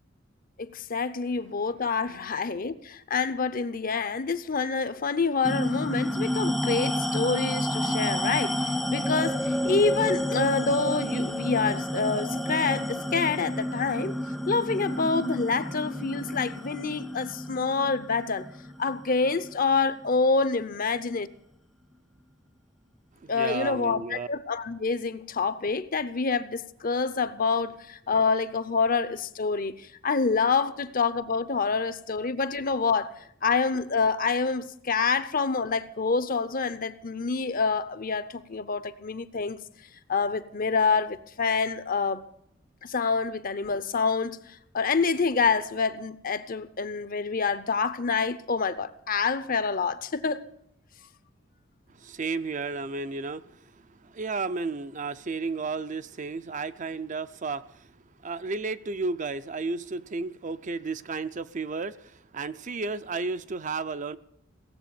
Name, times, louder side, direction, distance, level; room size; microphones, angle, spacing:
voice 1, 0.6-14.2 14.5-18.5 18.8-21.3 23.3-39.6 40.1-42.2 42.8-50.4, left 4 dB, 45° left, 0.7 m, -27 dB
sound 1, 5.4-20.3, equal, ahead, 0.6 m, -30 dB
voice 2, 23.2-24.3 51.9-58.0 58.2-64.2, right 4 dB, 40° right, 0.5 m, -33 dB
17.0 x 7.5 x 9.4 m
head